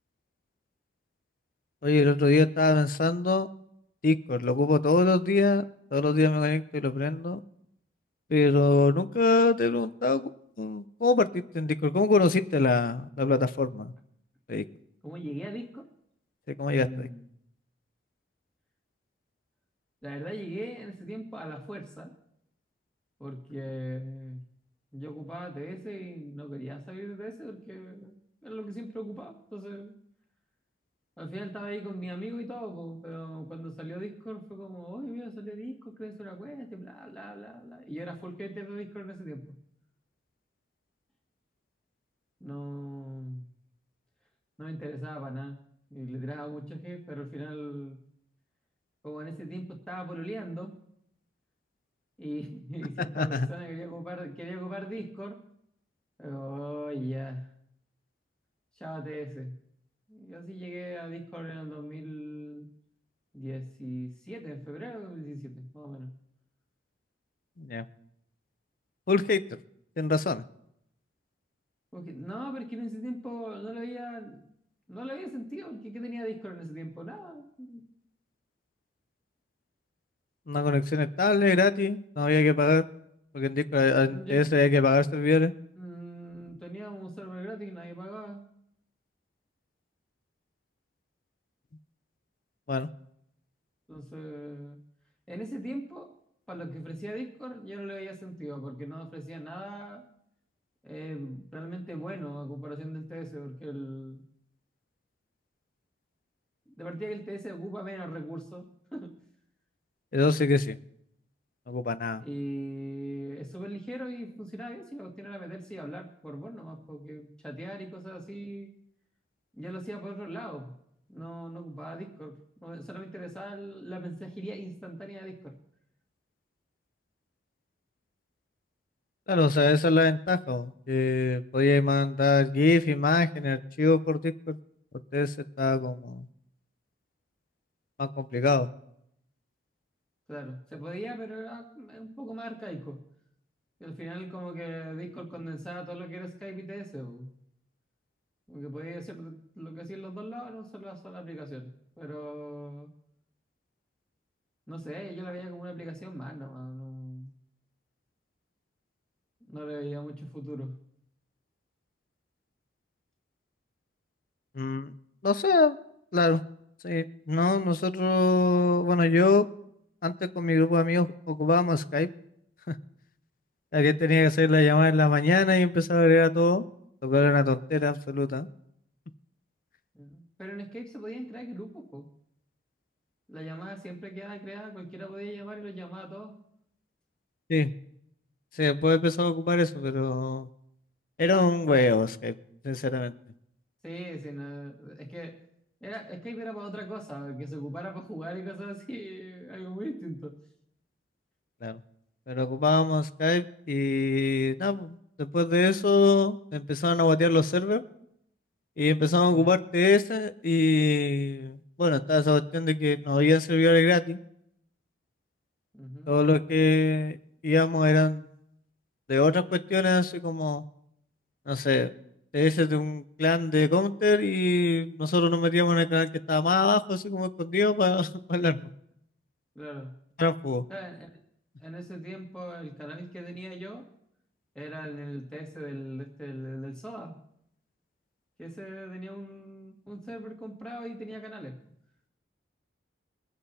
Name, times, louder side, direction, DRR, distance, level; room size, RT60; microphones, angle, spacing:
voice 1, 1.8-3.5 4.0-5.6 5.9-7.4 8.3-10.3 10.6-13.9 14.5-14.6 16.5-17.1 53.2-53.5 67.6-67.8 69.1-69.4 70.0-70.4 80.5-82.8 83.3-85.5 92.7-92.9 110.1-110.8 111.7-112.2 129.3-134.6 135.1-136.3 138.0-138.7 164.6-164.9 165.2-165.8 166.1-166.4 166.8-169.5 170.0-172.1 172.7-172.8 173.7-176.6 177.0-178.5 187.5-187.7 188.6-190.5 191.2-192.4 192.6-193.1 201.6-201.8 202.3-207.8 208.8-214.2 216.1-217.2 217.4-218.3 219.1-220.6 221.5-221.9 222.3-228.7 230.2-230.6, left 3 dB, 45° left, 15 dB, 0.5 m, -24 dB
voice 2, 15.0-15.9 16.6-17.3 20.0-22.1 23.2-24.4 24.9-29.9 31.2-39.4 42.4-43.5 44.6-45.6 45.9-48.0 49.0-50.7 52.2-55.4 56.2-57.5 58.8-59.5 60.1-62.7 63.3-66.1 71.9-74.4 74.9-77.8 84.0-84.4 85.8-88.4 93.9-94.8 95.3-96.1 96.5-100.0 100.8-104.2 106.7-108.7 108.9-109.1 112.2-118.7 119.6-120.7 121.1-122.3 122.6-125.5 140.3-143.0 143.8-147.3 148.5-152.9 154.7-157.3 159.5-160.7 179.9-182.1 183.3-186.3 193.8-195.4 195.8-200.3 209.2-209.6 215.7-216.1 229.6-229.9 230.7-231.1 231.6-233.8 234.6-237.2 238.4-241.5, equal, 5° left, 0 dB, 1.9 m, -40 dB
23.0 x 7.8 x 4.1 m, 0.72 s
head